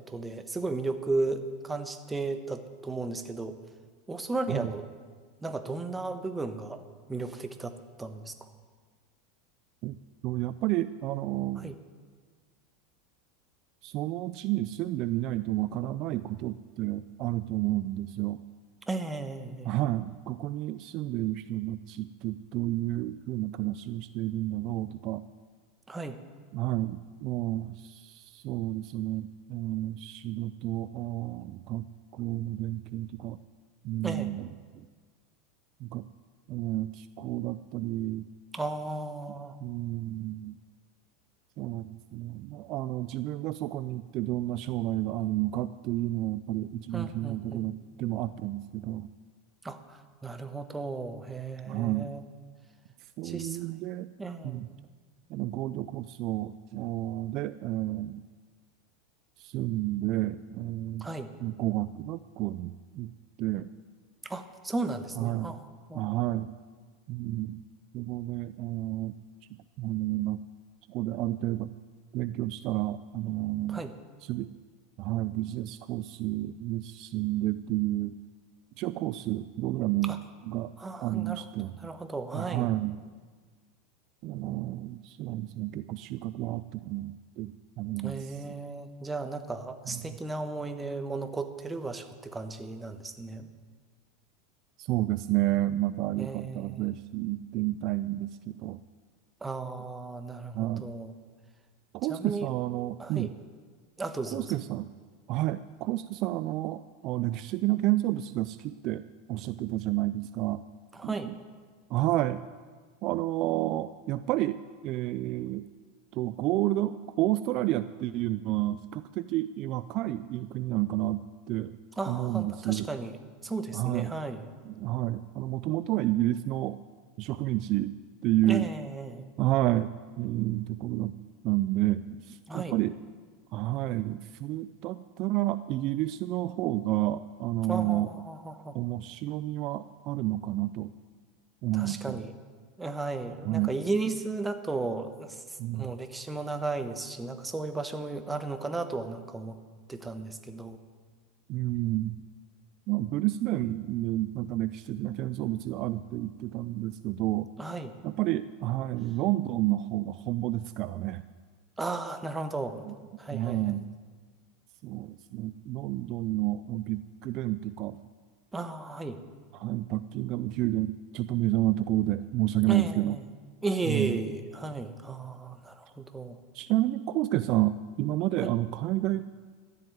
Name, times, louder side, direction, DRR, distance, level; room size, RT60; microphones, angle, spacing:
voice 1, 0.1-3.6 4.1-4.8 5.4-6.8 7.1-8.3 11.6-11.7 18.9-19.7 25.9-26.2 34.0-34.3 38.5-39.6 46.9-47.6 49.6-52.2 53.2-53.6 54.2-54.8 61.0-61.3 64.2-65.6 65.9-66.0 73.7-73.9 80.0-80.2 80.8-81.4 81.8-82.7 88.0-93.5 96.2-96.8 99.4-101.1 102.1-102.5 103.0-103.3 104.0-104.5 110.9-111.3 122.0-123.2 123.4-124.4 128.4-129.3 132.5-132.8 137.7-138.7 141.7-142.3 142.8-149.6 149.9-150.8 157.6-157.9 161.8-162.8 163.2-163.8 168.5-169.2 172.7-173.2 173.6-176.4 178.4-178.5, right 3 dB, 10° right, 8 dB, 1.2 m, -35 dB
voice 2, 10.2-11.7 13.8-18.4 19.6-25.2 26.5-33.4 33.8-34.8 35.8-36.1 36.5-38.3 39.6-40.6 41.6-49.1 51.7-52.1 53.2-54.1 54.4-54.7 55.3-58.3 59.4-61.1 61.4-63.1 63.4-63.7 65.2-65.5 65.9-66.5 67.1-67.6 67.9-69.2 69.8-70.4 70.9-71.7 72.1-73.8 74.2-74.5 75.0-78.2 78.8-80.1 80.4-80.7 81.0-81.9 82.3-83.0 84.2-88.5 89.9-90.2 94.8-98.8 100.5-100.9 101.9-103.3 104.3-104.9 105.3-109.0 109.3-110.6 111.0-111.4 111.9-112.4 113.0-115.7 116.1-121.7 122.1-122.9 123.7-124.1 124.7-126.8 127.2-128.0 128.2-128.7 129.4-131.2 131.4-133.0 133.5-138.1 138.7-140.9 141.6-142.2 143.4-143.7 145.6-145.9 151.5-152.2 152.9-157.5 158.0-161.2 162.9-163.0 163.3-163.9 164.8-168.0 169.5-173.2 173.9-174.2 176.5-179.2, right 16 dB, 50° right, 14 dB, 0.4 m, -30 dB
13.0 x 8.0 x 9.4 m, 1.5 s
supercardioid pair, 120°, 0 cm